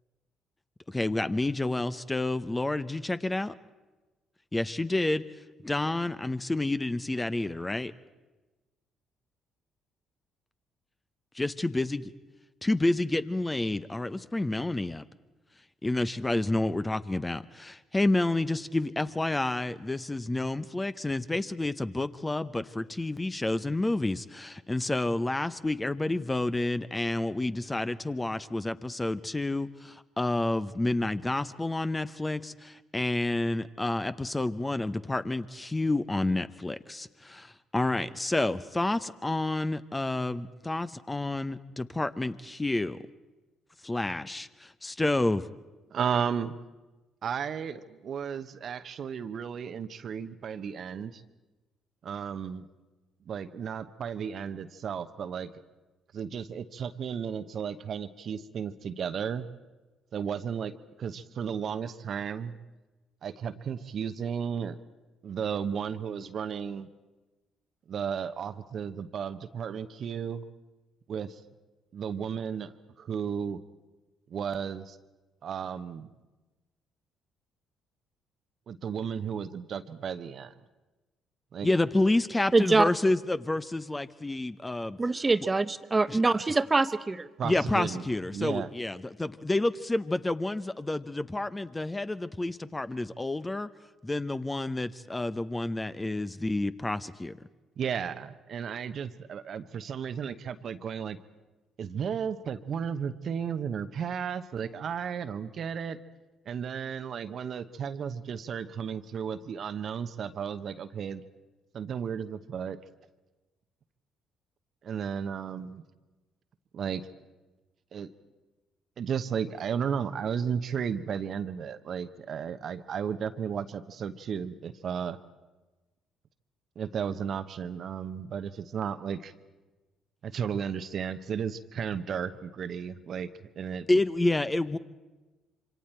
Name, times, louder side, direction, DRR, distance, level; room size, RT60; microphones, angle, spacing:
voice 1, 0.9-3.5 4.5-5.2 5.6-7.9 11.3-12.0 12.6-15.0 15.8-43.0 43.8-45.5 81.6-85.0 86.1-86.2 87.4-93.7 94.0-97.3 133.9-134.8, left 2 dB, 20° left, 13 dB, 0.8 m, -29 dB
voice 2, 45.9-46.5 47.2-51.2 52.0-52.7 53.3-55.5 56.1-59.5 60.1-60.7 61.0-62.6 63.2-64.8 65.2-66.9 67.9-70.4 71.1-71.4 71.9-73.6 74.3-75.0 75.4-76.1 78.7-80.5 81.5-81.7 87.4-88.0 88.3-88.7 97.8-101.2 101.8-106.0 106.5-111.2 111.7-112.8 114.8-115.8 116.7-117.0 117.9-118.1 119.0-125.2 126.8-129.3 130.2-133.3 133.6-133.9, right 7 dB, 55° right, 10 dB, 0.9 m, -34 dB
voice 3, 82.5-82.9 85.0-87.3, right 3 dB, 25° right, 13 dB, 0.9 m, -24 dB
26.5 x 25.0 x 4.5 m, 1.2 s
hypercardioid pair, 50°, 0 cm